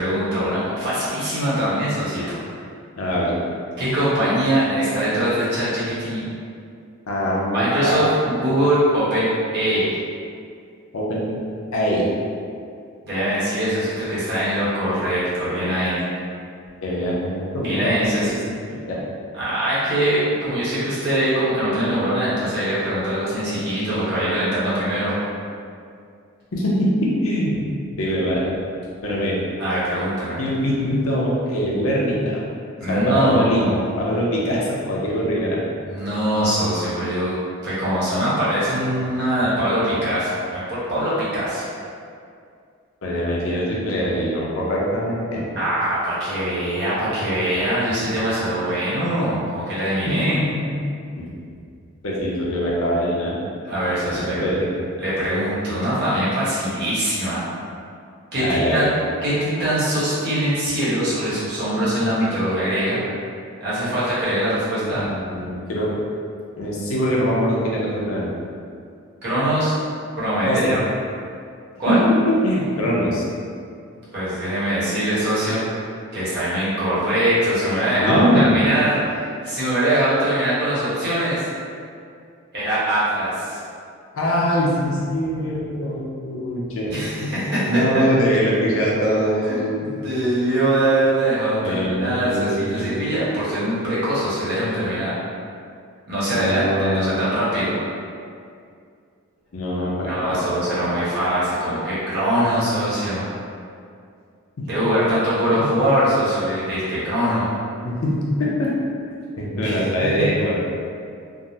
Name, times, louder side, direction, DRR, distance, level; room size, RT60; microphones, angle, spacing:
voice 1, 0.0-2.4 3.8-6.2 7.5-9.3 9.5-9.9 13.0-16.0 17.6-18.3 19.3-25.2 29.6-30.4 32.8-33.8 35.9-37.3 37.6-41.7 45.5-50.4 53.7-54.5 55.0-57.4 58.3-58.8 59.2-63.0 63.6-65.0 69.2-69.7 70.2-70.8 71.8-72.0 74.1-75.6 76.1-78.2 78.5-81.5 82.5-83.6 86.9-87.9 89.4-95.2 96.1-97.7 100.0-103.3 104.6-107.5 109.6-109.9 110.2-110.3, right 1 dB, 45° right, -11 dB, 1.1 m, -22 dB
voice 2, 3.0-3.4 7.1-8.0 8.4-8.5 10.9-11.2 11.7-12.1 16.8-18.4 18.6-19.0 26.5-27.6 28.0-28.5 29.0-29.4 30.4-32.4 32.9-33.6 34.1-35.6 43.0-45.5 50.1-50.7 51.2-51.3 52.0-53.3 54.1-54.7 58.4-58.9 64.8-65.9 66.6-68.3 70.4-70.7 71.9-72.0 72.3-73.2 78.0-78.5 84.1-87.4 87.7-89.9 91.6-92.9 96.3-97.1 99.5-100.5 100.8-100.9 104.6-104.7 105.6-105.7 107.8-108.7 109.4-110.6, equal, 70° left, -4 dB, 0.6 m, -22 dB
3.4 x 2.0 x 2.7 m, 2.3 s
head